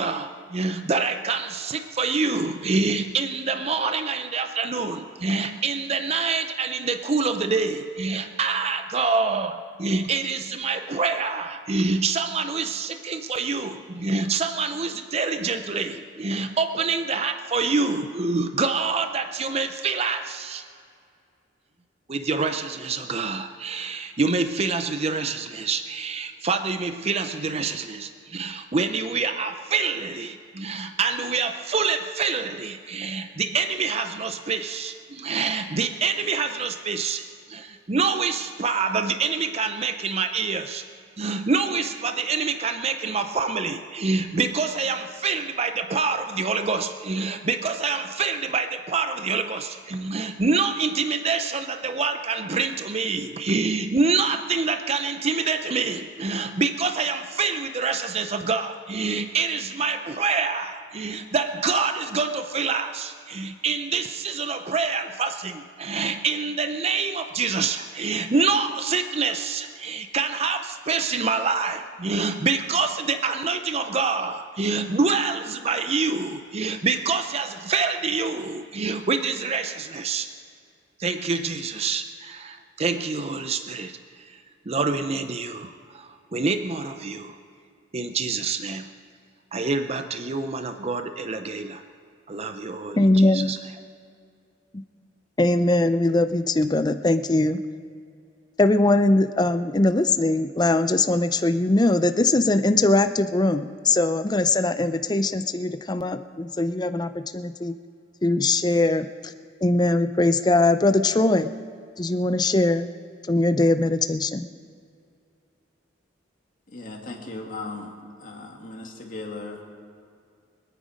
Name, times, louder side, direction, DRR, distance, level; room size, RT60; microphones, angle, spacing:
voice 1, 0.0-20.6 22.1-40.9 41.2-80.3 81.0-87.4 87.9-88.9 89.5-91.8 92.3-93.6, right 4 dB, 30° right, 8 dB, 0.5 m, -26 dB
voice 2, 93.0-93.5 95.4-97.6 98.6-107.7 108.2-109.1 109.6-111.5 112.0-112.9 113.3-114.5, left 2 dB, 20° left, 11 dB, 0.5 m, -21 dB
voice 3, 116.7-117.9 118.2-119.6, left 2 dB, 45° left, 0 dB, 2.2 m, -37 dB
24.5 x 9.1 x 5.1 m, 2.4 s
head